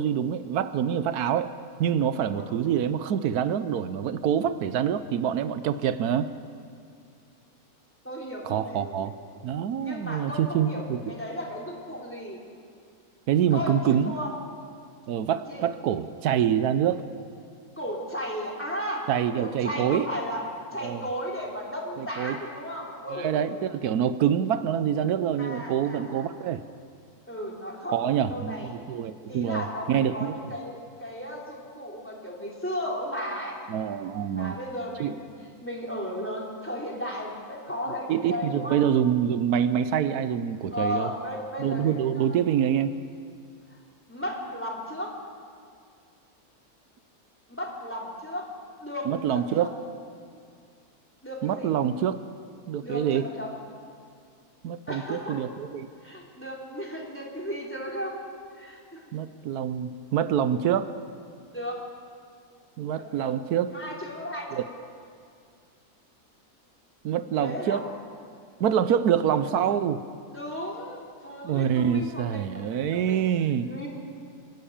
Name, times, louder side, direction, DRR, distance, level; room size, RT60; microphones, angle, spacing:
voice 1, 0.0-1.5 1.8-6.3 8.4-9.1 9.4-11.0 13.3-14.1 15.1-17.1 19.1-20.1 20.8-21.0 22.0-22.4 23.1-26.6 27.9-30.4 33.7-34.6 35.0-35.1 38.1-41.1 41.6-42.9 49.1-49.7 51.4-52.2 52.7-53.3 54.6-55.9 59.1-60.9 62.8-63.7 64.5-64.7 67.0-67.8 68.6-70.0 71.4-73.7, right 9 dB, 85° right, 12 dB, 1.3 m, -26 dB
voice 2, 8.0-9.1 9.8-12.4 13.5-14.3 15.5-15.6 17.8-19.0 19.4-20.4 20.7-23.6 25.4-26.3 27.3-28.0 28.3-28.7 29.3-33.6 34.4-35.1 35.6-38.8 40.7-42.4 44.1-45.2 47.6-48.5 48.8-49.7 51.2-51.8 52.8-53.5 54.9-55.4 56.0-58.2 58.6-59.1 61.5-61.8 63.0-63.3 63.7-64.7 67.3-67.8 70.3-73.2 73.7-73.9, equal, 10° left, -2 dB, 3.5 m, -35 dB
27.0 x 12.5 x 8.7 m, 2.2 s
omnidirectional pair, 1.6 m